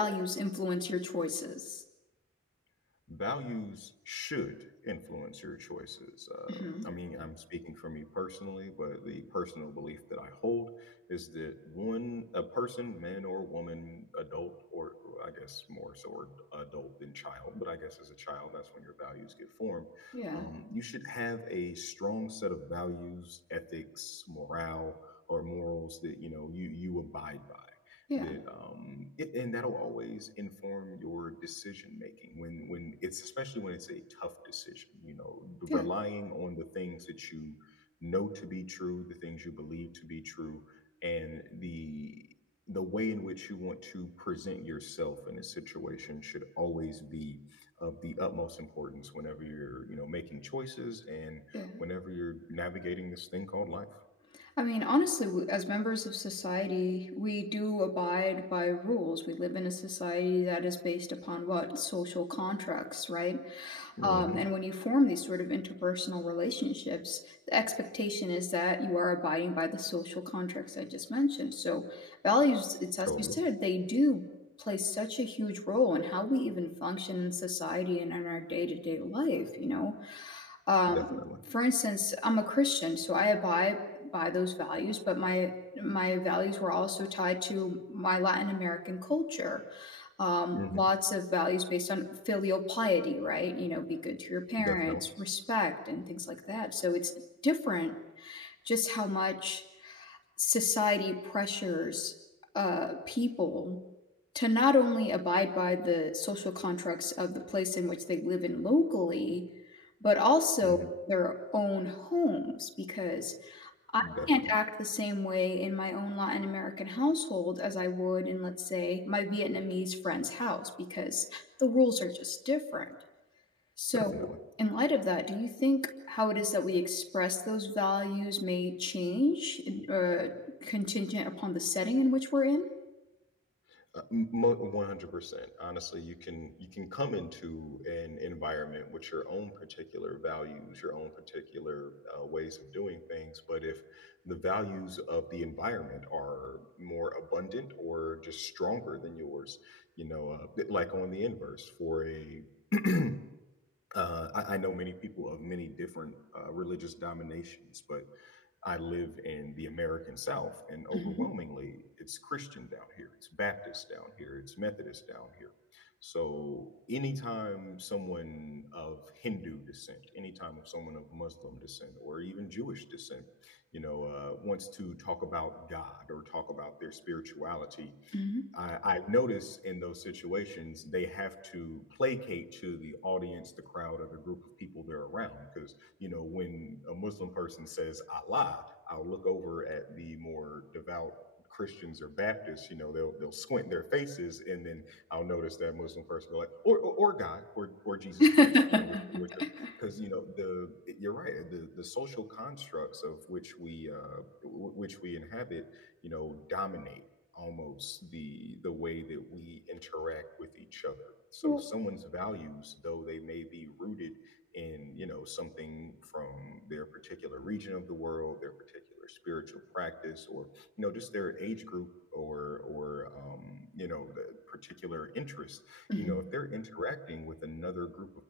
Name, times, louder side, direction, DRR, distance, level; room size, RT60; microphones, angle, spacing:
voice 1, 0.0-1.8 6.5-6.9 20.1-20.5 28.1-28.4 35.7-35.9 51.5-51.8 54.4-74.2 74.6-81.0 81.5-97.1 97.4-102.1 102.5-103.8 104.3-109.4 110.0-110.8 111.1-122.9 123.8-124.3 124.6-130.3 130.6-132.7 160.9-161.3 178.1-178.5 198.2-199.0 199.4-199.7 211.4-211.6 225.9-226.2, left 3 dB, 25° left, 1 dB, 2.7 m, -31 dB
voice 2, 3.1-4.6 4.8-37.6 38.0-42.3 42.7-47.4 47.8-53.9 64.0-64.4 73.0-73.4 80.9-81.4 90.5-90.9 94.6-95.0 110.6-110.9 114.0-114.5 123.9-124.4 133.7-153.2 153.9-178.2 178.5-191.1 191.5-199.4 199.8-207.0 207.3-211.0 211.3-218.5 218.9-228.1, left 2 dB, 60° left, 7 dB, 1.5 m, -38 dB
28.5 x 23.0 x 8.9 m, 0.98 s
head